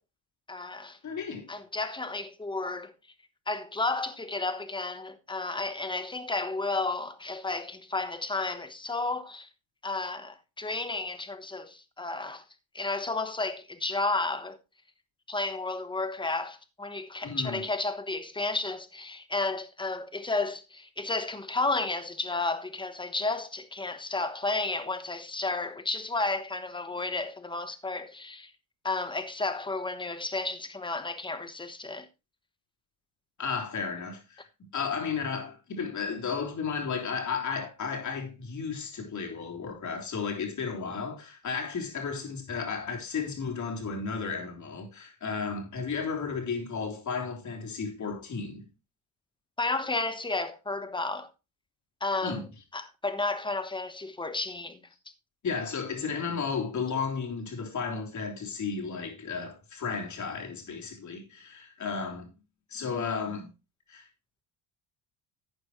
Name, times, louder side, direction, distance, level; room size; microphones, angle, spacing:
voice 1, 0.5-1.0 1.5-2.9 3.5-9.5 9.8-12.4 12.7-14.6 15.3-28.5 28.8-32.1 49.6-51.3 52.0-52.5 52.7-54.8, left 3 dB, 10° left, 1.1 m, -32 dB
voice 2, 1.0-1.5 17.2-17.6 33.4-48.7 52.2-52.5 55.4-62.3 62.7-63.5 63.9-64.1, left 5 dB, 35° left, 3.5 m, -33 dB
11.5 x 8.8 x 3.1 m
cardioid pair, 125°, 48 cm